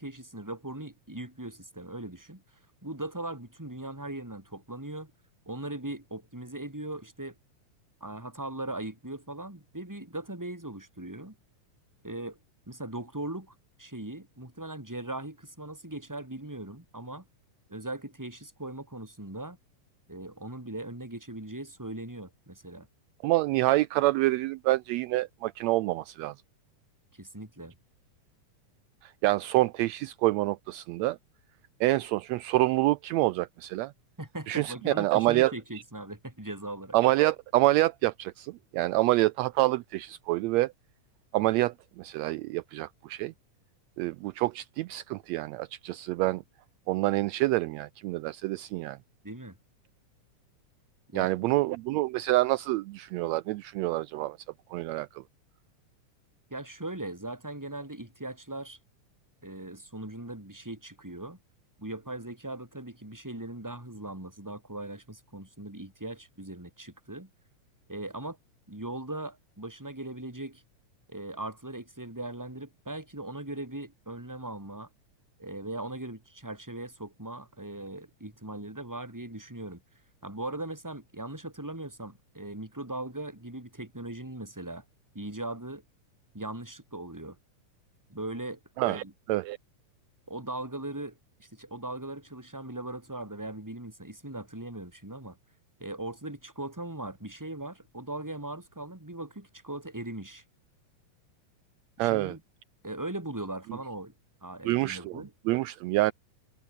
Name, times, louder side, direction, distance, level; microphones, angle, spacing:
voice 1, 0.0-2.4 2.8-5.1 5.5-7.3 8.0-11.3 12.0-12.4 12.7-17.3 17.7-19.6 20.1-22.9 27.1-27.7 34.2-37.0 49.2-49.6 51.1-51.3 56.5-58.8 59.4-61.4 61.8-67.3 67.9-68.4 68.7-70.6 71.1-74.9 75.4-79.8 80.2-84.8 85.1-85.8 86.3-87.4 88.1-89.1 90.3-95.4 95.8-100.4 102.0-102.4 102.8-104.1 104.4-105.3, right 2 dB, 5° right, 4.7 m, -39 dB
voice 2, 23.2-26.3 29.0-31.2 31.8-33.9 34.5-35.5 36.9-40.7 41.3-43.3 44.0-46.4 46.9-49.0 51.1-54.4 54.7-55.2 88.8-89.0 89.3-89.6 102.0-102.3 104.6-106.1, right 18 dB, 90° right, 1.5 m, -27 dB
omnidirectional pair, 3.6 m